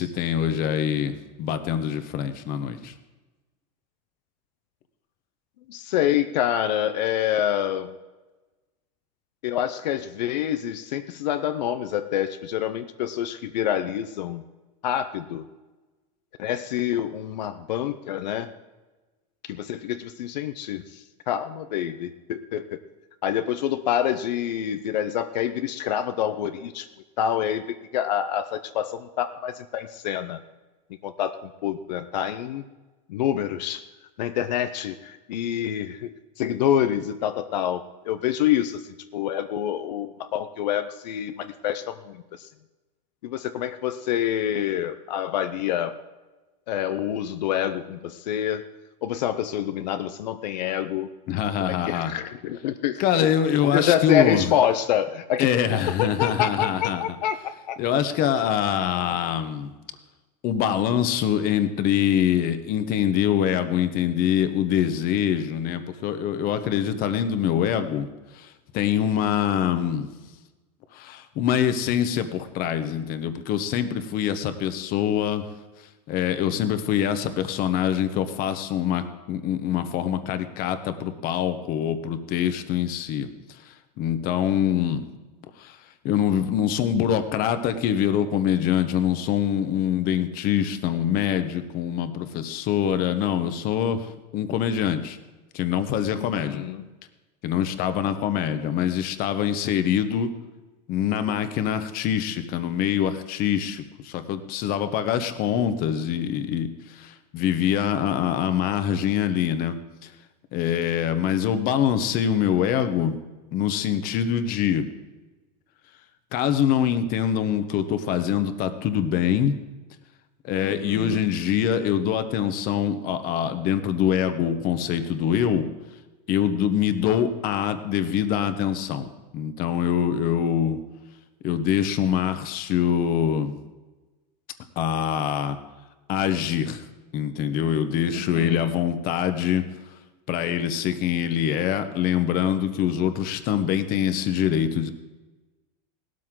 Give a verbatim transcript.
se tem hoje aí batendo de frente na noite? Sei, cara. É... Eu acho que às vezes, sem precisar dar nomes até, tipo, geralmente pessoas que viralizam rápido, cresce uma banca, né? Que você fica tipo assim, gente, calma, baby. Aí depois quando para de viralizar, porque aí vira escrava do algoritmo e tal, e aí vê que a, a satisfação não tá mais em estar em cena, em contato com o público, né? Tá em números na internet e seguidores e tal, tal, tal. Eu vejo isso, assim, tipo, o ego, o, a forma que o ego se manifesta muito, assim. E você, como é que você avalia é, o uso do ego com você? Ou você é uma pessoa iluminada, você não tem ego? Como é que é? Cara, eu, eu acho já que... Já sei a o... resposta. Aqui. É. Eu acho que a, a, o balanço entre entender o ego e entender o desejo, né? Porque eu, eu acredito, além do meu ego, tem uma... uma essência por trás, entendeu? Porque eu sempre fui essa pessoa... É, eu sempre fui essa personagem que eu faço uma, uma forma caricata para o palco ou para o texto em si. Então, eu não, não sou um burocrata que virou comediante, eu não sou um, um dentista, um médico, uma professora, não, eu sou um comediante que não fazia comédia, que não estava na comédia, mas estava inserido na máquina artística, no meio artístico, só que eu precisava pagar as contas e, e vivia a, a margem ali, né? É, mas eu balancei o meu ego no sentido de, caso não entendam o que eu estou fazendo, tá tudo bem, é, e hoje em dia eu dou atenção a, a, dentro do ego, o conceito do eu, eu do, me dou a devida atenção. Então eu, eu, eu deixo o Márcio a, a agir, entendeu? Eu deixo ele à vontade para ele ser quem ele é, lembrando que os outros também têm esse direito de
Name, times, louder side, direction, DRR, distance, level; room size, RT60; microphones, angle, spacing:
voice 1, 0.0-2.9 51.3-52.1 53.0-54.5 55.4-57.0 57.8-59.7 60.4-68.1 68.3-70.1 70.9-75.4 76.1-83.3 84.0-85.0 85.6-85.8 86.0-94.1 94.3-95.2 95.5-96.6 97.4-100.3 100.9-109.8 110.0-110.1 110.5-113.2 113.5-114.8 116.3-119.6 120.4-125.6 126.3-130.8 131.4-133.6 134.8-135.6 136.1-136.8 137.1-139.6 140.3-144.9, left 9 dB, 45° left, 10 dB, 1.1 m, -24 dB
voice 2, 5.7-7.9 9.4-14.4 14.8-15.4 16.4-18.5 19.5-22.8 23.2-26.9 27.2-30.4 31.0-32.6 33.1-33.8 34.2-42.5 43.2-45.9 46.7-48.6 49.0-51.1 51.7-53.3 53.6-55.5 56.0-57.8 96.1-96.9 120.6-121.2 138.1-138.8, left 10 dB, 90° left, 10 dB, 0.7 m, -27 dB
17.0 x 12.5 x 3.8 m, 1.2 s
supercardioid pair, 135°, 21 cm